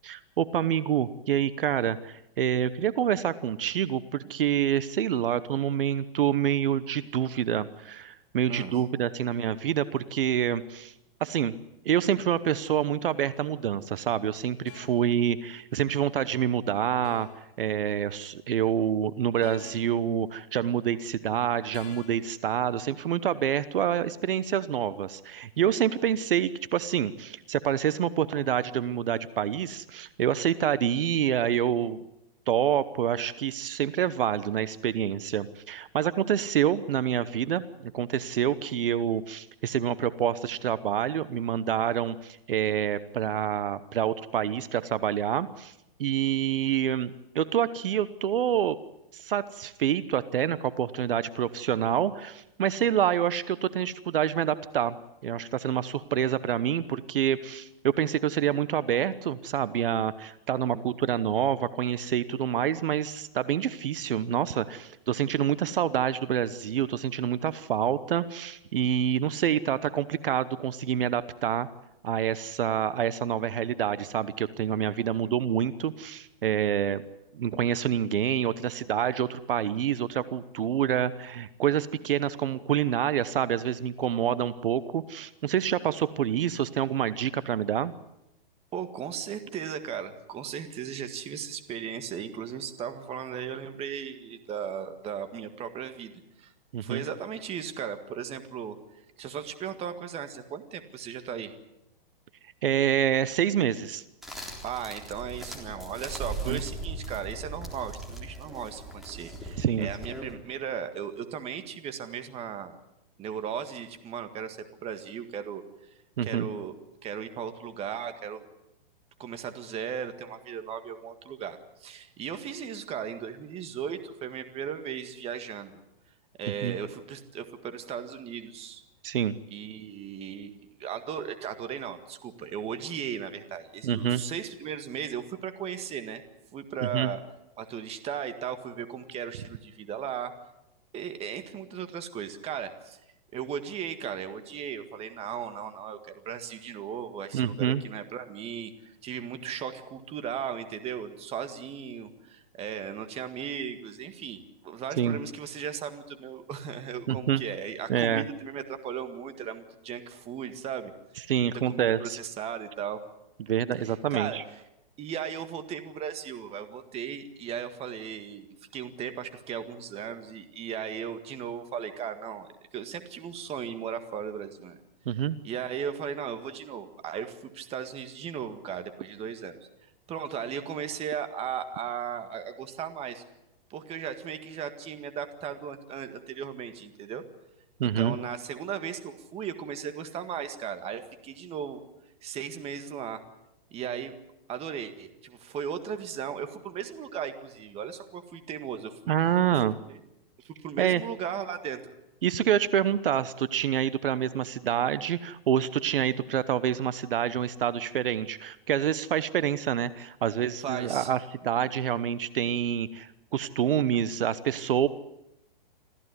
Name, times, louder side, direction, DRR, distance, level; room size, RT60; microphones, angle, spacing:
voice 1, 0.0-10.9 11.2-11.5 11.8-32.0 32.5-45.7 46.0-48.8 49.1-55.0 55.2-71.7 72.0-77.0 77.3-87.9 96.7-97.0 102.6-104.0 106.5-106.6 109.6-109.9 116.2-116.5 126.6-126.8 129.0-129.4 133.8-134.2 136.8-137.1 147.3-147.8 155.0-155.2 157.1-157.4 157.9-158.2 161.3-162.2 163.4-164.4 175.1-175.4 187.8-188.2 199.1-199.8 200.8-201.0 202.2-214.9, right 10 dB, 65° right, 16 dB, 1.1 m, -27 dB
sound 1, 13.4-13.7 14.7-15.2 17.0-17.5 19.4-20.0 21.7-22.3, left 8 dB, 45° left, 3.1 m, -48 dB
voice 2, 88.7-96.1 96.4-96.5 96.8-98.8 99.2-101.5 104.6-112.8 113.2-115.6 116.2-116.7 117.0-118.5 119.2-125.7 126.4-128.8 129.5-136.2 136.5-137.2 137.6-140.3 140.9-143.0 143.3-146.0 146.3-160.9 161.7-163.0 163.8-164.4 165.0-168.5 168.7-172.5 172.7-174.8 175.4-179.6 180.1-183.2 183.7-187.2 188.0-191.8 192.2-193.2 193.7-194.1 194.5-199.1 199.9-200.0 200.6-201.8 210.6-211.1, right 8 dB, 20° right, 9 dB, 1.8 m, -36 dB
sound 2, 104.2-110.4, right 2 dB, ahead, 3.7 m, -39 dB
26.0 x 15.0 x 9.7 m, 0.87 s
hypercardioid pair, 145°, 29 cm